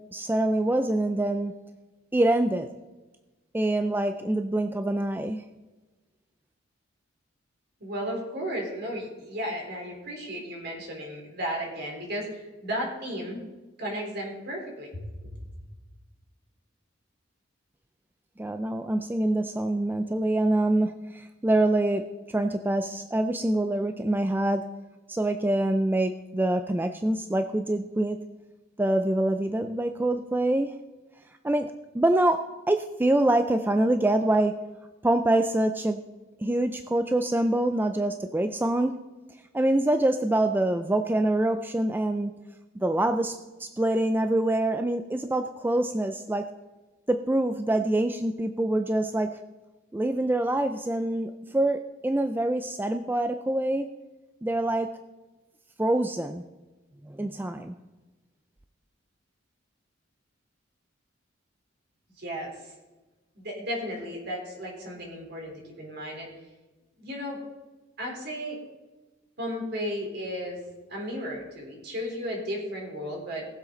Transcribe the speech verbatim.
suddenly wasn't, and then it ended in like in the blink of an eye. God, now I'm singing the song mentally, and I'm literally trying to pass every single lyric in my head so I can make the connections like we did with the Viva La Vida by Coldplay. I mean, but now I feel like I finally get why Pompeii is such a huge cultural symbol, not just a great song. I mean, it's not just about the volcano eruption and the lava s- splitting everywhere. I mean, it's about closeness, like the proof that the ancient people were just like living their lives, and for in a very sad and poetical way, they're like frozen in time.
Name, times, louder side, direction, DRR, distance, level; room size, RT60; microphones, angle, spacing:
voice 1, 0.1-1.5 2.1-2.7 3.5-5.4 18.4-24.6 25.1-28.2 28.8-30.7 31.4-34.6 35.0-36.0 36.4-39.0 39.5-42.3 42.8-46.5 47.1-49.4 49.9-53.9 54.4-54.9 55.8-56.4 57.0-57.7, right 1 dB, 10° right, 8 dB, 0.4 m, -25 dB
voice 2, 7.8-13.4 13.8-15.0 62.2-62.7 63.4-66.3 67.0-67.4 68.0-68.6 69.4-70.6 70.9-73.4, equal, 55° right, 0 dB, 3.9 m, -34 dB
19.0 x 7.5 x 3.9 m, 1.2 s
head